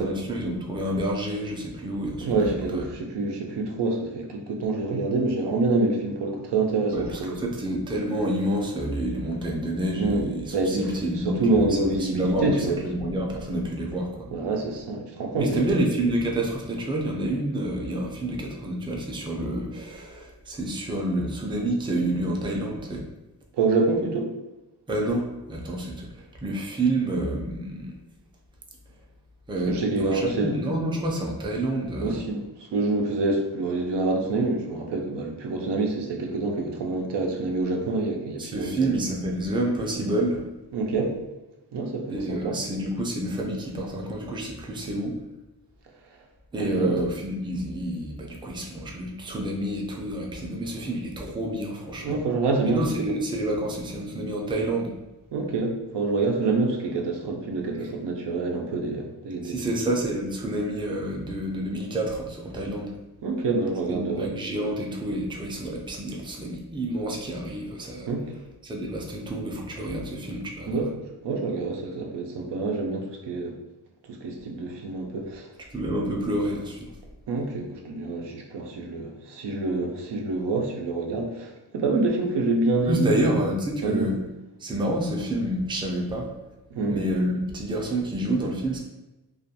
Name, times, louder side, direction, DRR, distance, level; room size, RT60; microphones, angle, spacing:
voice 1, 0.0-2.8 6.9-14.3 15.4-23.0 24.9-28.0 29.5-32.2 38.4-40.5 42.1-45.2 46.5-52.2 52.6-54.9 57.8-57.9 59.4-62.9 63.9-68.1 68.6-70.9 75.7-76.9 82.9-84.2 84.6-86.3 86.9-88.8, right 1 dB, 15° right, -1 dB, 0.4 m, -28 dB
voice 2, 2.2-7.4 10.0-10.3 10.5-10.9 11.2-12.8 14.3-15.8 23.6-24.3 29.7-30.6 32.0-32.4 32.7-39.0 40.7-41.1 41.7-42.6 46.6-47.0 52.0-52.8 55.3-59.7 63.2-64.3 68.1-68.2 69.9-70.0 70.7-70.9 71.2-73.5 74.1-75.5 77.3-83.3 83.8-84.1 86.7-87.0, right 3 dB, 90° right, 1 dB, 0.5 m, -26 dB
2.4 x 2.1 x 2.7 m, 1.0 s
wide cardioid pair, 90°, 40 cm